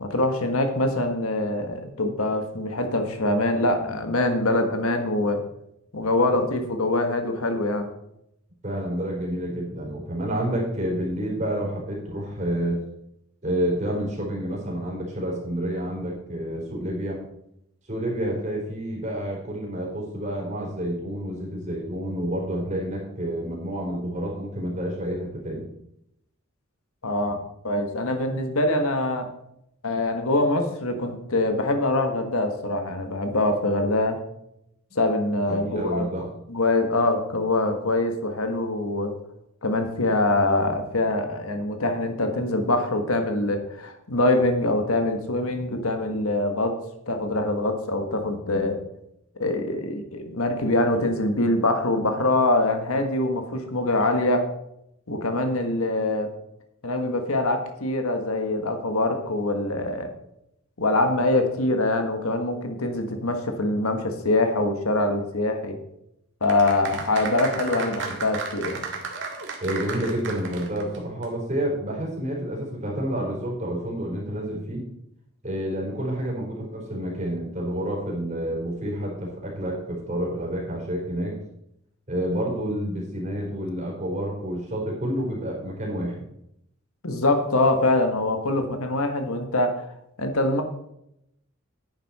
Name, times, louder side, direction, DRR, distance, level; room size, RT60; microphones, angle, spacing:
voice 1, 0.0-5.4 5.9-7.9 27.0-27.4 27.6-29.3 29.8-34.2 34.9-36.1 36.5-39.1 39.6-46.8 47.1-48.8 49.4-54.5 55.1-56.3 56.8-60.1 60.8-65.8 66.4-68.8 87.0-89.8 90.2-90.6, left 2 dB, 80° left, 6 dB, 1.5 m, -24 dB
voice 2, 8.6-12.8 13.4-17.2 17.9-25.7 35.6-36.3 69.6-74.8 75.4-81.3 82.1-86.3, right 1 dB, 35° right, -2 dB, 4.1 m, -29 dB
sound 1, 66.4-71.0 71.2-71.3, right 4 dB, 55° right, 2.0 m, -33 dB
10.5 x 9.5 x 4.3 m, 0.79 s
head